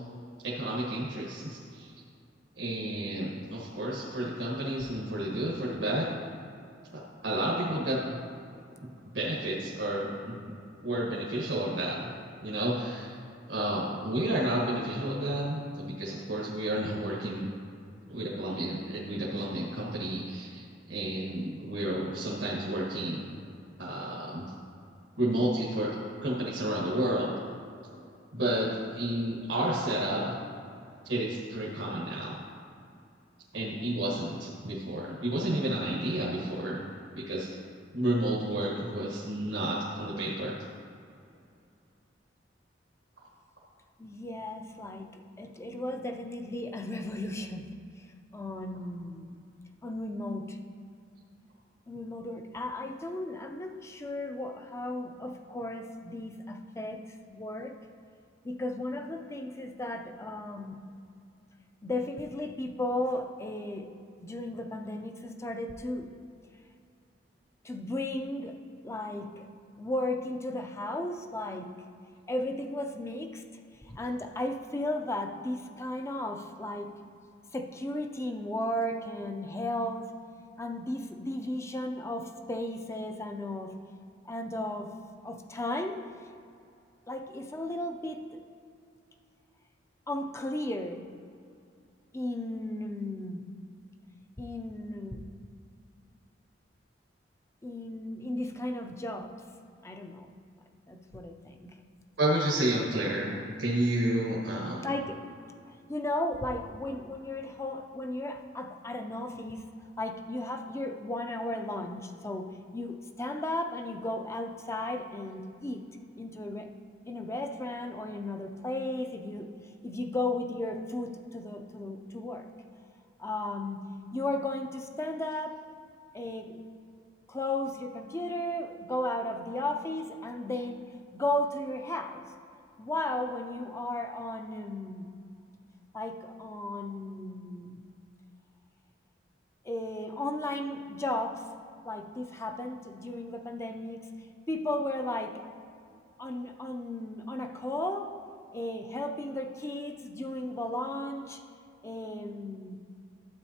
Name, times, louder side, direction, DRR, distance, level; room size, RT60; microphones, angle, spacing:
voice 1, 0.4-1.9 2.6-6.1 6.9-8.2 9.1-10.5 10.8-12.1 12.4-13.1 13.5-17.5 18.1-23.4 23.8-24.5 25.2-27.3 28.3-30.3 31.0-32.3 33.5-36.8 37.1-37.5 37.9-40.6 102.2-104.9, right 1 dB, 90° right, -5 dB, 1.3 m, -31 dB
voice 2, 44.0-47.7 48.0-48.1 48.3-49.4 49.8-50.6 51.9-57.0 57.3-57.8 58.4-60.8 61.8-63.9 64.2-66.1 67.6-68.6 68.8-69.5 69.8-71.7 72.3-73.4 73.8-76.9 77.5-80.1 80.6-83.7 84.3-84.9 85.2-86.0 87.1-88.4 90.1-91.1 92.1-93.4 94.4-95.2 97.6-99.3 99.8-100.3 100.9-101.7 104.8-105.2 105.7-109.6 110.0-112.5 112.7-115.8 116.2-116.7 117.1-119.5 119.8-122.5 123.2-123.8 124.1-125.6 126.1-126.6 127.3-130.9 131.1-132.3 132.8-135.0 135.9-137.8 139.6-141.5 141.8-144.1 144.5-145.4 146.2-148.1 148.5-151.4 151.8-152.8, left 1 dB, 15° left, 5 dB, 0.4 m, -35 dB
12.0 x 7.8 x 2.8 m, 2.5 s
head